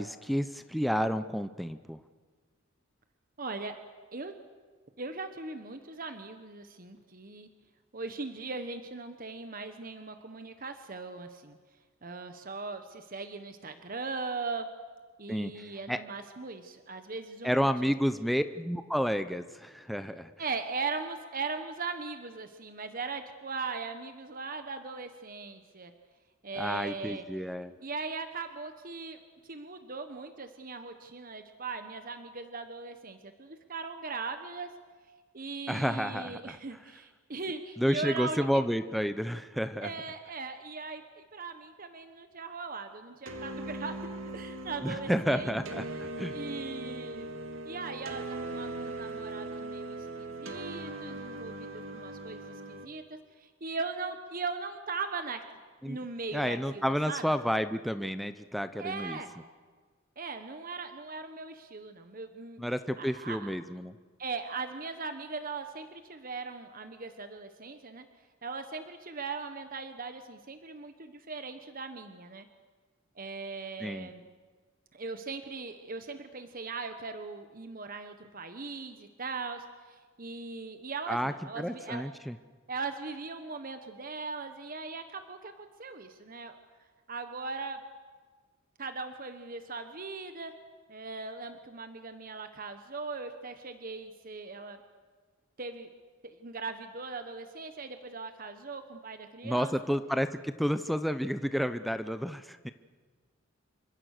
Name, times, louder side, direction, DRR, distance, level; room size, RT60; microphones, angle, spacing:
voice 1, 0.0-2.0 15.3-15.5 15.9-16.0 17.4-20.3 26.6-27.7 35.7-36.6 37.8-39.9 44.8-46.3 55.8-56.0 56.3-59.2 62.6-63.9 73.8-74.1 81.1-82.4 99.4-102.7, equal, ahead, 9 dB, 0.7 m, -30 dB
voice 2, 3.4-3.8 4.1-4.3 5.0-7.5 7.9-11.6 12.0-14.7 15.2-17.5 17.8-17.9 20.4-25.9 26.4-27.3 27.8-29.2 29.4-34.7 35.3-38.4 39.8-45.7 46.3-47.3 47.6-53.0 53.4-55.4 55.8-57.2 58.8-59.3 60.2-62.6 63.0-63.5 64.2-68.0 68.4-72.5 73.2-74.3 74.9-82.0 82.7-86.6 87.1-87.8 88.8-90.5 90.9-94.8 95.6-95.9 96.2-99.7, right 4 dB, 40° right, 8 dB, 1.2 m, -39 dB
sound 1, 43.3-52.9, right 2 dB, 60° right, 2.4 m, -40 dB
28.0 x 25.0 x 6.7 m, 1.5 s
head